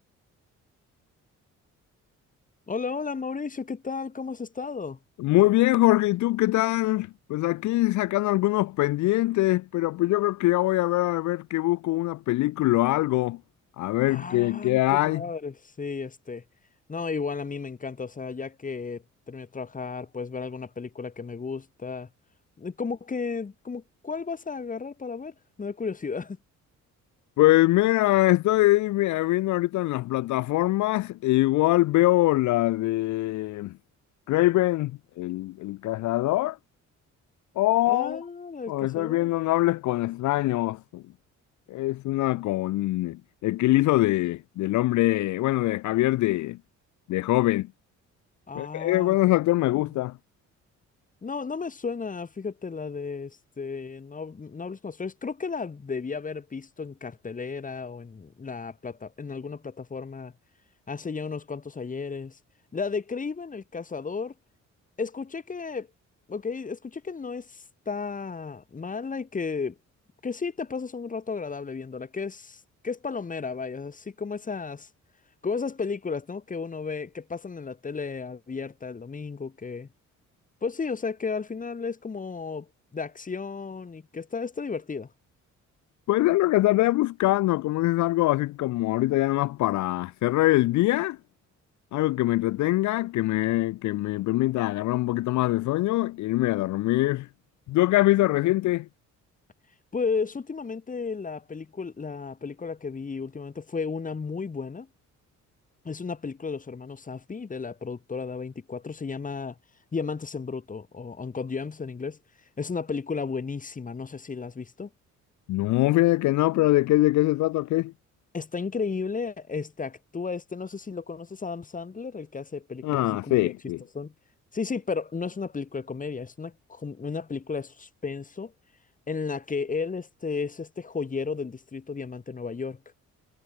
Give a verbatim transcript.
Hola, hola Mauricio, ¿qué tal? ¿Cómo has estado? Muy bien, Jorge, ¿y tú qué tal? Pues aquí sacando algunos pendientes, pero pues yo creo que ya voy a ver a ver que busco una película o algo, a ver qué, qué Ay, qué hay. padre. Sí, este. No, igual a mí me encanta, o sea, ya que terminé de trabajar, pues ver alguna película que me gusta. Eh, Como que, como, ¿cuál vas a agarrar para ver? Me da curiosidad. Pues mira, estoy vi- viendo ahorita en las plataformas, e igual veo la de Kraven, el, el cazador, o, Ah, El o estoy Cazador. viendo No hables con extraños. Es una con el que él hizo de, del hombre, bueno, de Javier de, de joven. Eh, eh, Ah, bueno, ese actor me gusta. no, no me suena, fíjate la de este, no, no hables con los feos. Creo que la debía haber visto en cartelera o en la plata, en alguna plataforma hace ya unos cuantos ayeres. La de Kraven el Cazador, escuché que, ok, escuché que no está mala y que, que sí te pasas un rato agradable viéndola, que es, que es palomera, vaya, así como esas, como esas películas, ¿no? Que uno ve, que pasan en la tele abierta el domingo, que pues sí, o sea que al final es como de acción y que está, está divertido. Pues es lo que estaré buscando, como dices, algo así como ahorita ya nomás para cerrar el día, algo que me entretenga, que me, que me permita agarrar un poquito más de sueño e irme a dormir. ¿Tú qué has visto reciente? Pues últimamente la película, la película que vi últimamente fue una muy buena. Es una película de los hermanos Safdie, de la productora de A veinticuatro. Se llama Diamantes en Bruto, o Uncut Gems en inglés. Es una película buenísima, no sé si la has visto. No, fíjate que no, pero ¿de qué, de qué se trata o qué? Está increíble, este actúa este, no sé si lo conoces, Adam Sandler, el que hace películas así Ah, como medio sí, sí. chistosón. Sí, sí, pero no es una película de comedia, es una, com- una película de suspenso en la que él este, es este joyero del distrito Diamante, Nueva York.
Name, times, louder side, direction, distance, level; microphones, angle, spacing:
voice 1, 2.7-5.0 14.1-16.4 16.9-22.1 22.6-26.4 37.8-39.3 48.5-49.2 49.7-50.0 51.2-60.3 60.9-62.4 62.7-64.3 65.0-65.9 66.3-69.8 70.2-74.9 75.4-79.9 80.6-85.1 99.9-104.9 105.8-109.6 109.9-112.2 112.6-114.9 118.3-123.5 123.9-124.1 124.5-128.5 129.1-132.8, left 5 dB, 25° left, 1.6 m, -33 dB
voice 2, 5.2-13.4 13.8-15.2 27.4-33.8 34.3-34.9 35.2-36.6 37.6-38.2 38.7-41.0 41.7-46.6 47.1-47.7 48.5-50.2 86.1-91.2 91.9-97.3 97.7-98.9 115.5-117.9 122.8-123.8, left 17 dB, 70° left, 0.5 m, -23 dB
cardioid pair, 90°, 30 cm